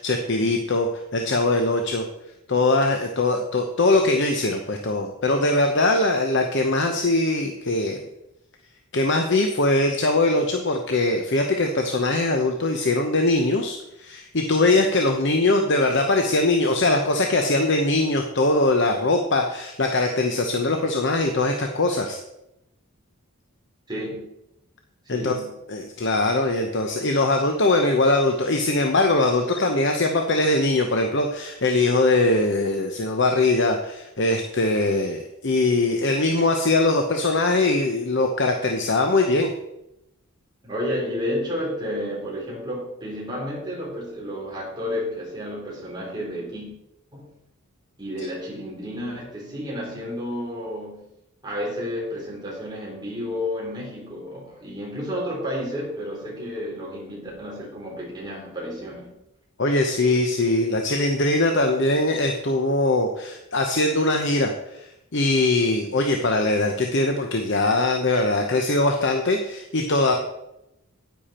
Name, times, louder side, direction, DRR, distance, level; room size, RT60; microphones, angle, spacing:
voice 1, 0.0-2.0 2.5-8.0 8.9-22.2 25.1-25.4 25.7-39.5 59.6-70.1, left 2 dB, 50° left, 4 dB, 0.9 m, -21 dB
voice 2, 23.9-24.2 25.1-25.5 40.6-46.7 47.1-47.3 48.0-51.1 51.4-59.1, equal, 20° right, -4 dB, 3.9 m, -31 dB
10.0 x 9.4 x 4.4 m, 0.86 s
head